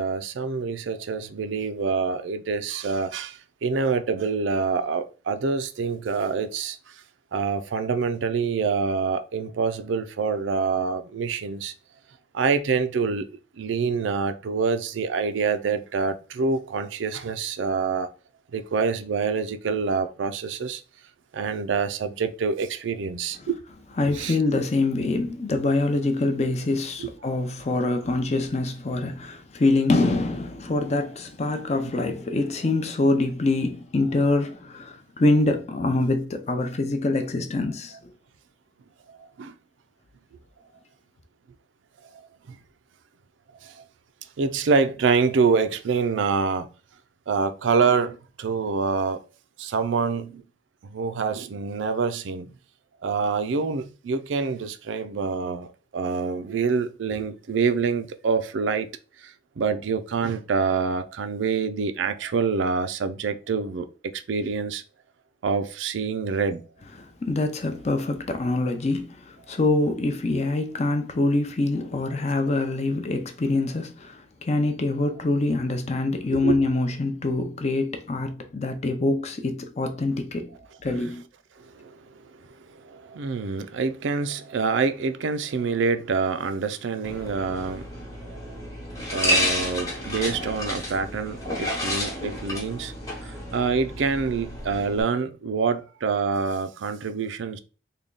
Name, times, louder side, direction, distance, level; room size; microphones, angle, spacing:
voice 1, 0.0-6.9 7.3-11.7 12.3-13.3 13.6-18.1 18.5-20.8 21.3-23.6 24.1-24.4 27.0-27.1 36.0-36.1 39.2-39.5 42.1-42.2 42.5-42.6 43.6-43.8 44.4-46.7 47.3-49.2 49.6-50.4 50.9-52.5 53.0-58.9 59.2-64.8 65.4-66.6 69.5-69.6 76.4-76.6 81.6-82.0 82.6-87.9 88.2-88.6 89.1-92.9 93.2-97.6, right 5 dB, 80° right, 0.4 m, -26 dB
voice 2, 24.0-38.0 67.0-80.6 80.8-81.3, left 2 dB, 35° left, 0.5 m, -25 dB
sound 1, 87.0-95.0, left 1 dB, 15° left, 0.9 m, -30 dB
3.4 x 2.2 x 3.8 m
head